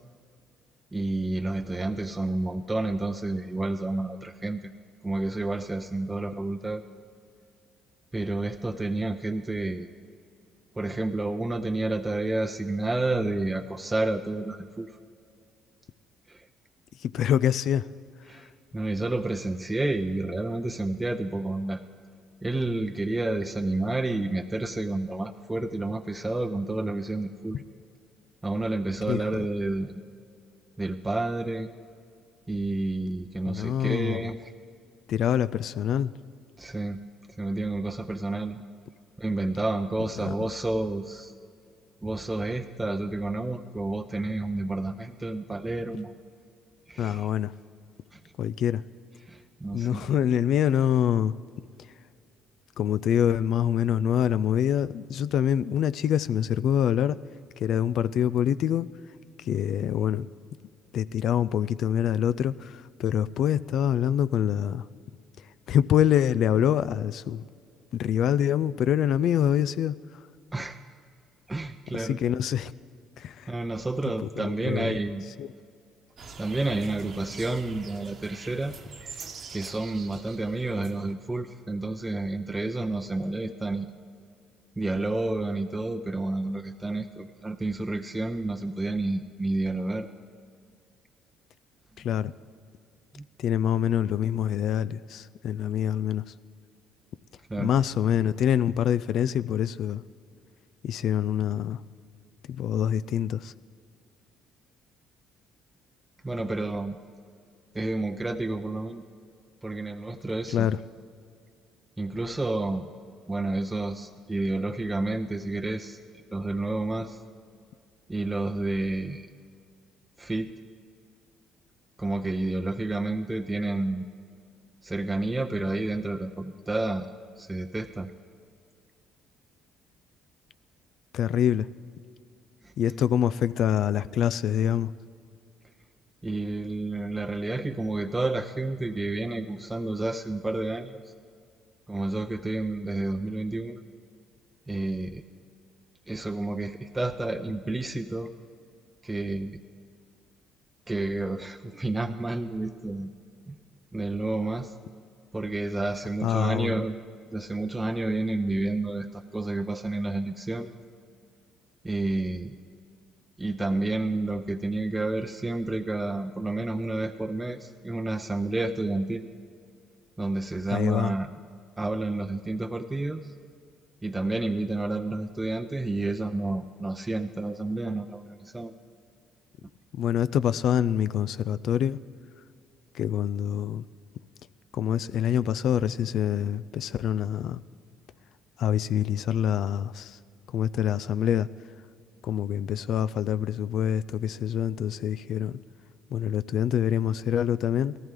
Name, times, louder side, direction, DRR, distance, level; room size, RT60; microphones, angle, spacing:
voice 1, 0.9-4.7 5.0-6.8 8.1-9.9 10.8-15.0 16.3-16.5 18.3-21.8 22.4-27.6 28.4-29.9 30.8-31.7 32.5-34.5 36.6-37.0 37.4-38.6 39.2-41.3 42.0-46.2 46.9-47.3 48.1-48.2 49.3-50.1 70.5-70.8 71.5-72.2 73.5-75.2 76.4-78.7 79.5-83.9 84.8-90.1 93.1-93.2 97.5-97.7 106.2-107.0 107.7-109.0 109.6-110.7 112.0-112.9 113.3-116.0 116.3-117.2 118.1-119.3 120.2-120.5 122.0-124.1 124.8-127.1 127.4-128.1 132.6-132.7 136.2-141.0 141.9-143.8 144.7-145.2 146.1-148.3 149.0-149.6 150.9-153.1 153.5-153.6 153.9-154.7 155.3-157.0 157.3-160.8 161.8-162.5 163.4-169.3 170.2-171.3 171.8-173.3 174.0-178.8, right 2 dB, 15° right, 5 dB, 0.6 m, -30 dB
voice 2, 17.0-17.9 29.1-29.5 33.5-34.2 35.1-36.1 40.2-40.3 47.0-47.5 48.4-48.8 49.7-51.3 52.8-57.2 57.6-58.9 59.4-60.3 60.9-64.8 65.7-67.5 67.9-69.9 71.9-72.7 73.2-73.5 74.4-75.0 75.4-75.5 92.0-92.3 93.4-96.2 97.6-100.0 100.8-101.8 102.5-103.5 110.5-110.8 131.1-131.7 132.8-134.9 156.2-156.7 170.7-171.1 179.9-182.0 182.9-183.9 184.7-187.6 188.6-190.2 190.5-191.5 192.2-195.6 196.1-198.0, left 9 dB, 65° left, 16 dB, 0.3 m, -25 dB
sound 1, 76.2-81.1, right 5 dB, 55° right, 1.1 m, -44 dB
17.5 x 14.0 x 3.7 m, 2.4 s
supercardioid pair, 65°, 0 cm